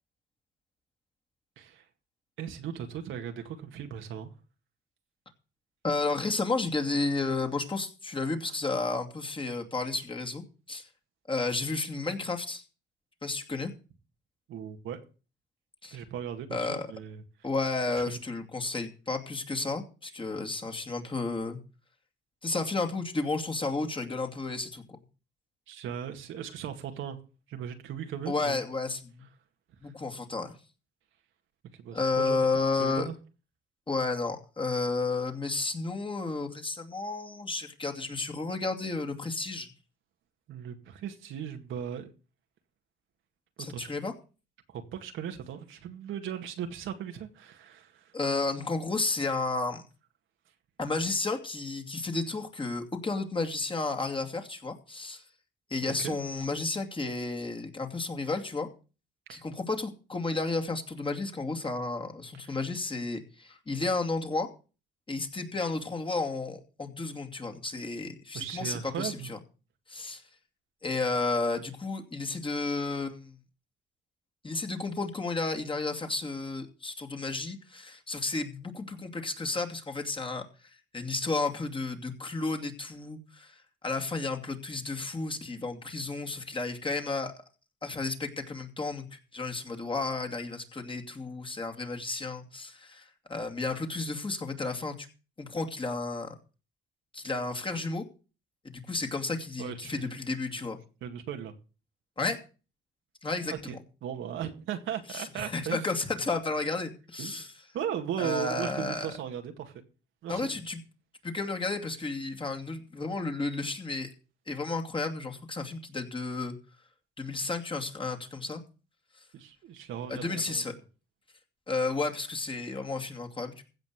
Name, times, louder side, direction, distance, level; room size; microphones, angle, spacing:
voice 1, 2.4-4.3 14.5-15.0 15.9-17.2 18.1-18.2 25.7-27.2 27.5-28.6 31.8-32.4 32.8-33.2 40.5-42.1 43.7-43.9 44.7-48.1 56.0-56.2 59.3-59.4 62.4-62.5 68.3-69.3 99.6-100.1 101.0-101.5 103.5-105.8 107.2-107.5 107.7-109.8 110.2-110.5 119.3-120.6, right 9 dB, 85° right, 2.0 m, -37 dB
voice 2, 5.8-10.9 11.3-12.6 13.2-13.7 15.8-16.0 16.5-16.9 17.4-21.6 22.4-24.8 28.3-29.3 29.8-30.6 31.9-33.1 33.9-39.7 43.6-44.1 48.1-49.8 50.8-55.2 55.7-58.7 59.3-64.5 65.1-69.4 69.9-70.2 70.8-73.4 74.4-80.4 80.9-83.6 83.8-87.3 87.8-95.1 95.4-96.4 97.1-98.0 98.6-100.8 102.2-102.4 103.2-103.7 105.1-107.5 108.2-109.1 110.3-110.8 111.2-114.1 114.5-116.6 117.2-118.6 120.1-120.7 121.7-123.6, left 3 dB, 25° left, 2.6 m, -32 dB
16.0 x 5.5 x 8.1 m
cardioid pair, 90°, 20 cm